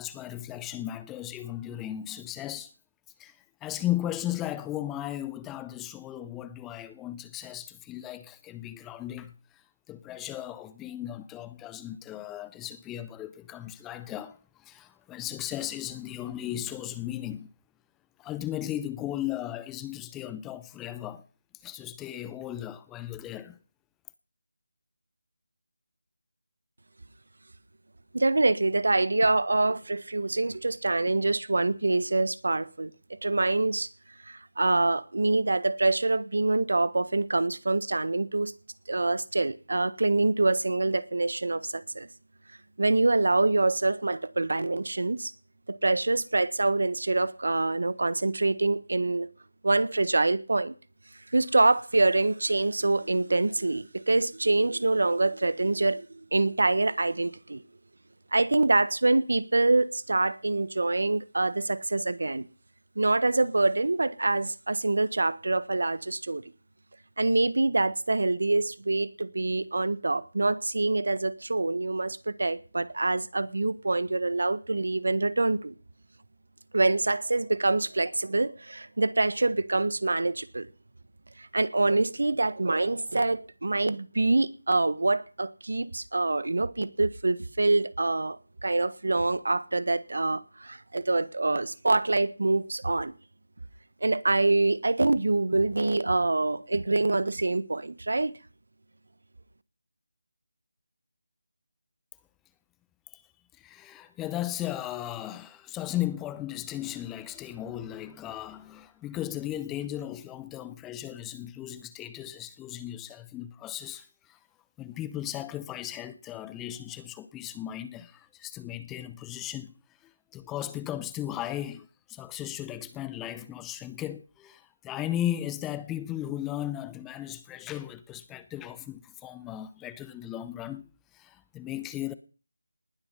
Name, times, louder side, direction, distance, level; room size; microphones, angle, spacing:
voice 1, 0.0-2.7 3.2-9.6 9.9-17.5 18.2-21.3 21.6-23.6 103.1-103.2 103.6-114.4 114.8-119.7 120.0-130.9 131.1-132.1, left 12 dB, 10° left, 0.7 m, -36 dB
voice 2, 28.1-33.9 34.3-38.5 38.9-42.1 42.8-45.3 45.7-49.3 49.6-50.7 51.3-57.6 58.3-62.5 62.9-66.4 67.2-75.7 76.7-80.7 81.4-93.1 94.0-98.3, right 2 dB, 65° right, 1.4 m, -25 dB
19.5 x 12.0 x 5.5 m
figure-of-eight pair, 160°, 0 cm